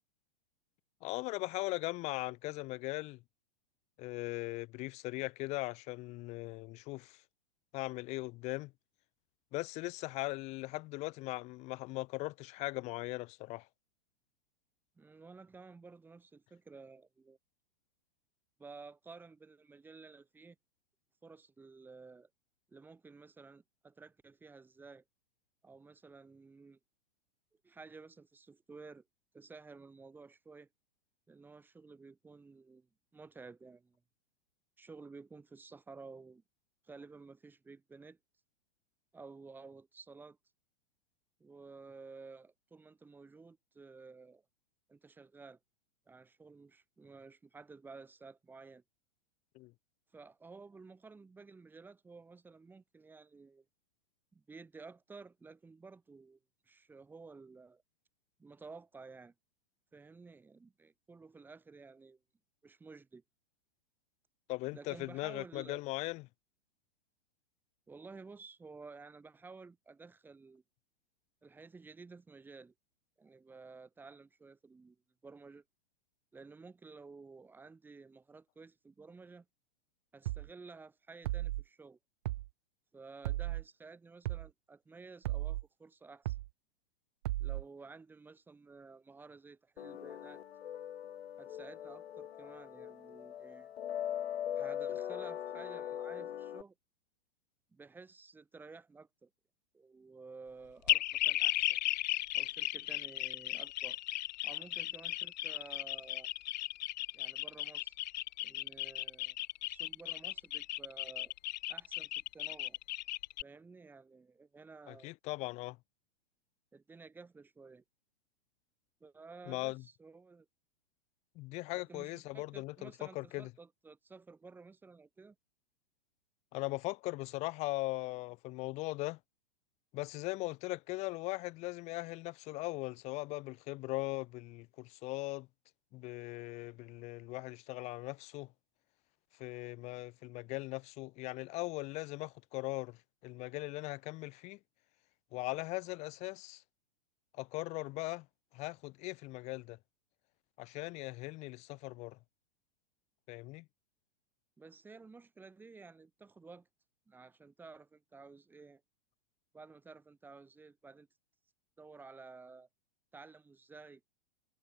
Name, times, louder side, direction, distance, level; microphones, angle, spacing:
voice 1, 1.0-3.2 4.0-7.2 7.7-8.7 9.5-13.7 49.5-49.7 64.5-66.3 114.9-115.8 119.4-119.8 121.3-123.5 126.5-129.2 129.9-135.5 135.9-138.5 139.4-143.0 143.2-144.6 145.3-146.6 147.4-148.3 148.5-149.8 150.6-152.2 153.3-153.7, left 21 dB, 20° left, 1.6 m, -39 dB
voice 2, 15.0-17.4 18.6-20.6 21.2-22.3 22.7-25.0 25.6-26.8 27.6-29.0 29.3-30.7 31.3-34.0 34.8-36.4 36.8-38.2 39.1-40.4 41.4-44.4 44.9-45.6 46.1-48.8 50.1-53.6 54.3-56.4 56.6-57.8 58.4-59.3 59.9-62.2 62.6-63.2 64.7-66.0 67.9-70.6 71.4-72.7 73.2-75.0 75.2-75.6 76.3-79.5 80.1-82.0 82.9-86.4 87.4-90.4 91.4-93.7 94.5-96.7 97.7-99.3 99.7-101.8 102.3-104.0 104.4-106.3 107.1-108.0 108.4-109.4 109.7-111.3 111.7-112.8 113.4-115.1 116.7-117.8 119.0-120.5 121.7-125.4 154.6-156.7 157.1-158.8 159.5-161.1 161.8-162.7 163.1-164.0, right 4 dB, 5° right, 5.7 m, -53 dB
sound 1, 80.3-80.5 81.2-81.6 82.3-82.5 83.2-83.6 84.3-84.5 85.2-85.6 86.3-86.5 87.2-87.6, right 17 dB, 25° right, 0.5 m, -35 dB
sound 2, 89.8-96.6, left 10 dB, 75° left, 3.8 m, -41 dB
sound 3, 100.9-113.4, left 15 dB, 45° left, 1.8 m, -35 dB
supercardioid pair, 175°, 31 cm